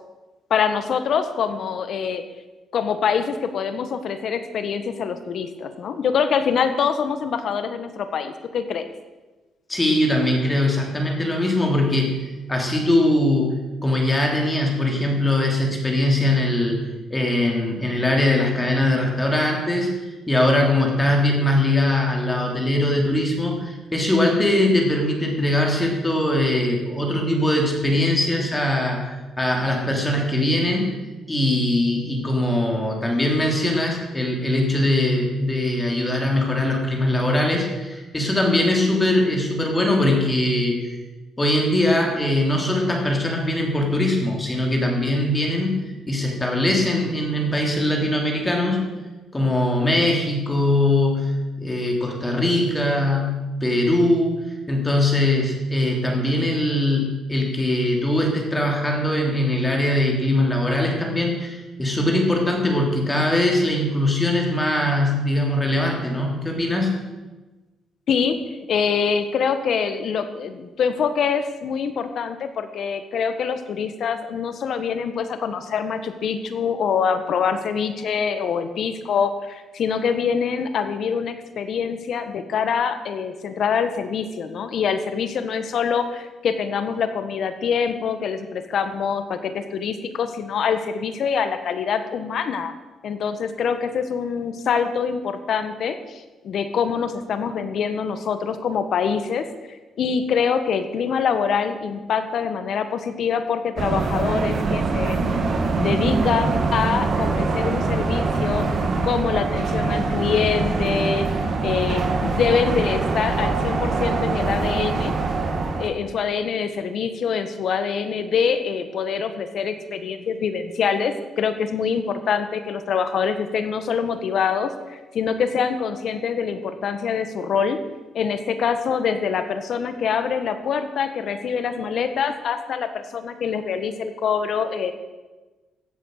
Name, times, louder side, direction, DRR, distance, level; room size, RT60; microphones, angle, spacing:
voice 1, 0.5-2.2 2.7-8.9 68.1-68.4 68.7-92.7 93.0-99.5 100.0-105.2 105.8-111.3 111.6-115.1 115.7-127.8 128.1-134.9, left 6 dB, 65° left, 9 dB, 1.3 m, -25 dB
voice 2, 9.7-12.2 12.5-13.5 13.8-16.8 17.1-29.1 29.4-31.0 31.3-40.9 41.4-45.8 46.1-48.8 49.3-51.3 51.6-54.4 54.7-66.9, left 1 dB, 15° left, 0 dB, 3.3 m, -21 dB
sound 1, 103.8-115.9, right 3 dB, 50° right, 1.9 m, -23 dB
15.0 x 8.0 x 6.6 m, 1.2 s
cardioid pair, 90°, 0 cm